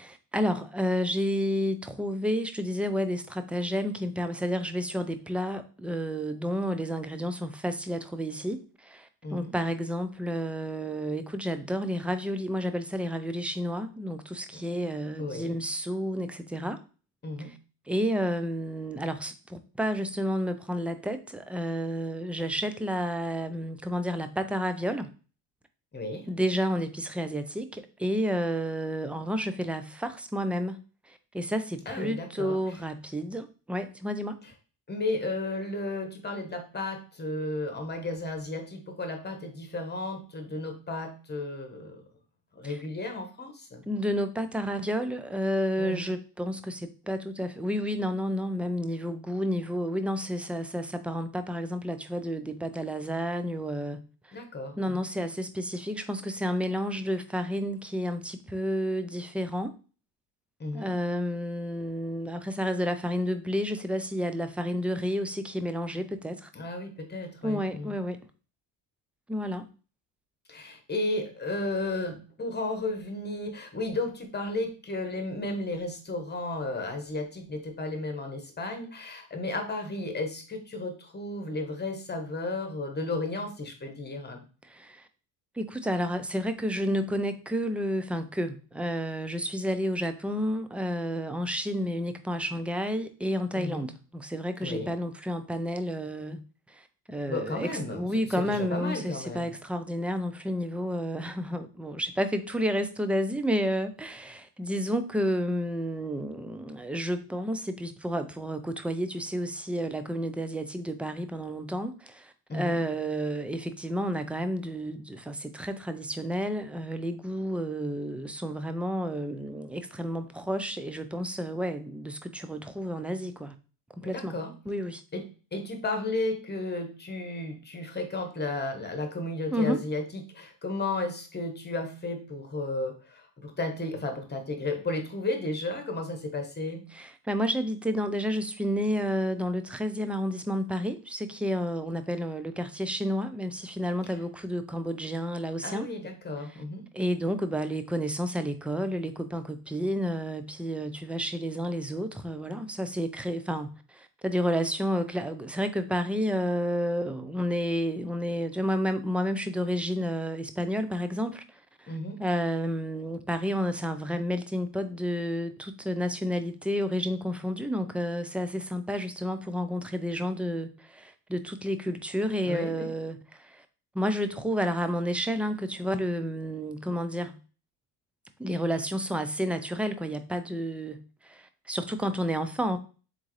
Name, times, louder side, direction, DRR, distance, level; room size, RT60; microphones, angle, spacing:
voice 1, 0.0-16.8 17.9-25.1 26.3-30.8 31.1-34.4 42.6-42.8 43.9-54.0 54.8-59.7 60.7-66.5 67.4-68.2 69.3-69.7 84.6-85.0 85.6-96.4 96.7-123.5 124.0-124.4 124.7-125.0 129.5-129.8 136.9-145.9 146.9-161.4 161.8-161.9 162.2-173.6 173.9-177.3 178.4-181.0 181.2-182.8, equal, 5° right, 9 dB, 0.4 m, -31 dB
voice 2, 9.2-9.5 14.5-14.6 15.2-15.5 17.2-17.5 25.9-26.3 31.9-32.8 34.9-42.0 42.5-43.8 45.8-46.1 54.3-55.0 60.6-60.9 66.5-68.0 70.5-84.4 93.5-93.9 94.6-94.9 97.3-99.5 112.5-112.8 124.0-124.5 125.1-125.3 125.5-136.9 144.1-144.2 145.6-146.8 161.9-162.2 172.4-172.9, left 2 dB, 20° left, 4 dB, 1.2 m, -33 dB
3.8 x 3.7 x 3.1 m, 0.36 s
supercardioid pair, 75°, 49 cm